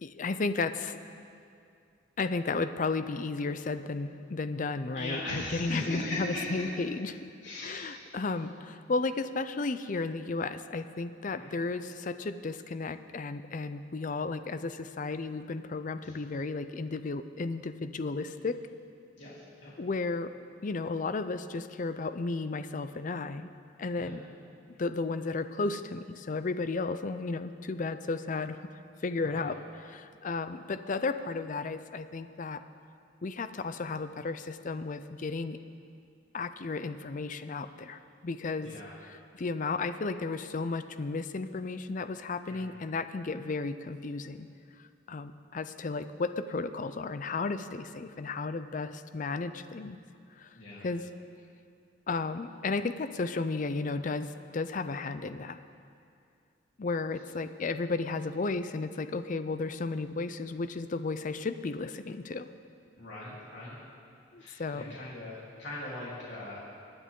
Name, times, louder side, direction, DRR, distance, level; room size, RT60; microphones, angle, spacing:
voice 1, 0.0-1.0 2.2-7.2 7.6-18.6 19.8-20.3 20.6-23.5 23.8-24.2 24.7-28.6 29.0-32.6 33.2-35.6 36.3-38.7 39.0-44.5 45.1-50.0 50.4-50.5 50.8-51.1 52.1-55.6 56.8-62.5 64.3-64.9, left 3 dB, 40° left, 11 dB, 0.5 m, -34 dB
voice 2, 4.9-6.7 7.4-8.0 11.3-11.5 16.0-16.2 19.2-19.7 24.0-24.2 29.2-29.5 38.6-38.9 42.5-42.8 50.5-50.8 63.0-63.8 64.4-66.7, left 1 dB, 65° left, -8 dB, 3.5 m, -39 dB
24.0 x 9.8 x 3.7 m, 2.5 s
head